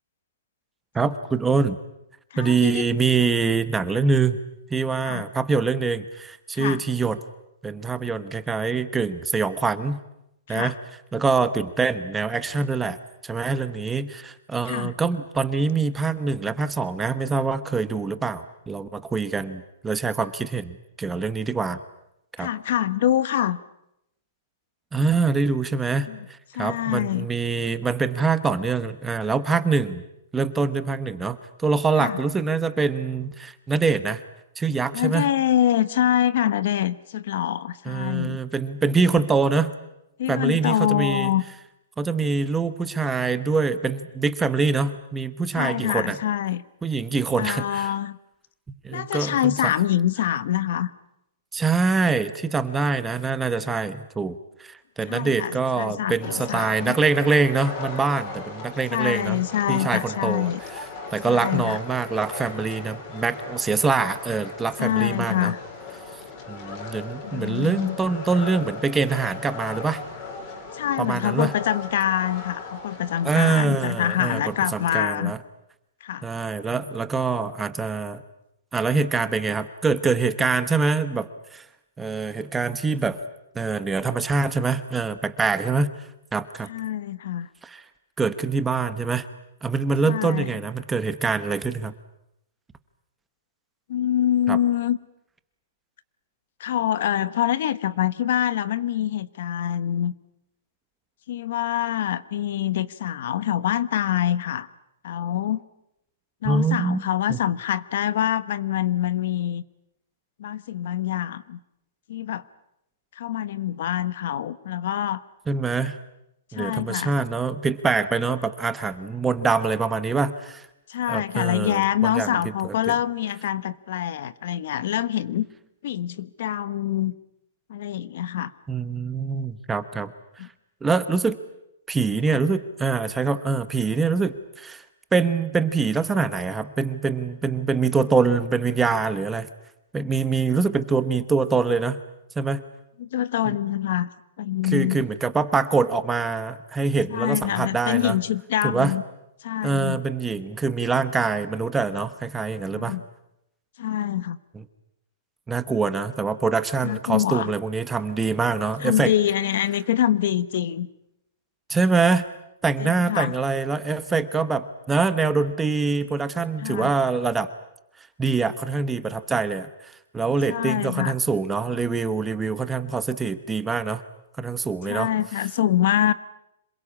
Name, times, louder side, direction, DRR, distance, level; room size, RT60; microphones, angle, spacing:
voice 1, 0.9-1.8 2.4-4.4 4.7-7.2 7.6-10.0 10.5-10.7 11.1-13.0 13.2-21.8 22.4-22.5 24.9-30.0 30.3-34.2 34.6-35.3 37.8-39.7 40.3-41.3 42.0-46.2 46.8-47.9 48.8-49.7 51.5-59.4 59.7-60.5 61.1-65.5 66.5-70.0 71.0-71.5 73.2-75.4 76.2-78.2 78.7-81.7 82.0-83.2 83.5-86.7 87.6-87.8 88.2-89.3 89.6-91.9 94.5-94.6 106.4-107.0 107.3-107.4 115.5-116.0 116.5-120.7 121.1-123.0 128.7-130.5 130.8-131.4 131.9-134.8 135.1-139.5 139.9-142.0 142.4-142.6 143.4-143.6 144.7-148.2 148.6-148.9 149.6-153.0 155.5-159.1 161.7-162.2 162.6-167.5 168.2-174.0 174.4-175.1, right 4 dB, 5° right, 11 dB, 0.9 m, -24 dB
voice 2, 2.3-2.8 5.0-5.2 6.5-6.8 10.5-10.8 14.6-14.9 22.4-23.6 26.1-26.2 26.5-27.3 32.0-32.2 34.9-38.4 40.2-41.4 45.5-46.6 47.4-48.2 48.9-50.9 55.1-56.9 58.9-60.6 61.2-61.8 64.8-65.6 67.2-68.0 70.7-75.3 76.0-76.3 86.7-87.5 90.0-90.5 93.9-95.0 96.6-100.1 101.3-104.7 105.0-105.6 106.4-109.6 110.4-111.6 112.1-112.4 113.2-115.2 116.5-117.1 120.9-125.5 125.8-127.1 127.7-128.5 130.4-130.5 132.3-132.4 143.0-144.1 144.4-145.0 147.1-149.0 149.4-150.0 152.7-153.0 153.8-154.4 156.8-157.5 158.8-160.9 162.8-163.3 166.6-166.9 170.5-171.1 174.9-176.1, left 11 dB, 45° left, 17 dB, 1.1 m, -25 dB
sound 1, 56.2-75.0, left 4 dB, 25° left, 4.9 m, -38 dB
27.0 x 22.0 x 8.5 m, 0.81 s
hypercardioid pair, 175°, 0 cm